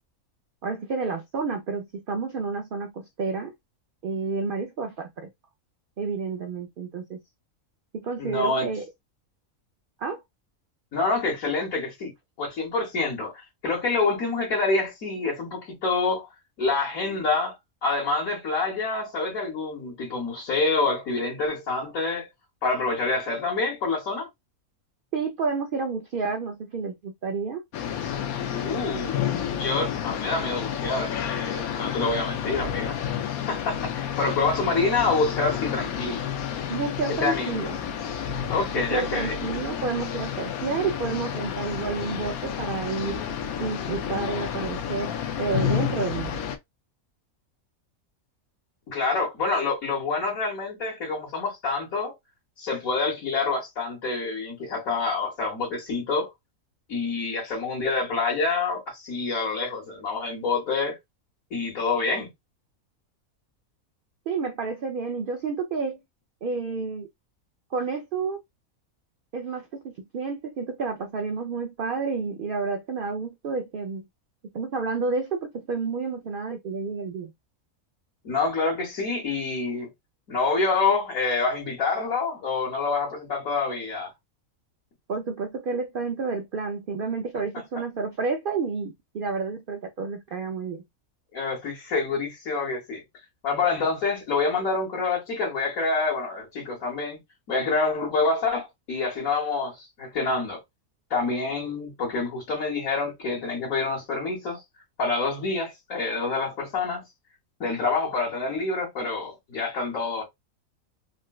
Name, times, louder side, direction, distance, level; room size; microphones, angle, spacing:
voice 1, 0.6-3.5 4.0-5.3 6.0-7.2 7.9-8.8 10.0-10.2 25.1-27.6 34.2-34.3 36.7-37.8 38.7-43.2 43.6-45.1 45.4-46.3 64.3-66.0 66.4-67.1 67.7-68.4 69.3-74.0 74.5-77.3 85.1-90.8, right 4 dB, 65° right, 0.5 m, -30 dB
voice 2, 8.2-8.7 10.9-12.1 12.4-16.3 16.6-17.5 17.8-22.3 22.6-24.3 28.5-33.0 33.5-36.3 37.1-37.6 38.5-39.4 48.9-52.1 52.6-56.3 56.9-61.0 61.5-62.3 78.2-79.9 80.3-84.1 91.3-93.0 93.4-97.2 97.5-100.6 101.1-104.6 105.0-107.0 107.6-110.2, left 3 dB, 70° left, 1.7 m, -27 dB
sound 1, 27.7-46.6, left 8 dB, 90° left, 1.1 m, -30 dB
3.7 x 2.2 x 2.2 m
omnidirectional pair, 1.5 m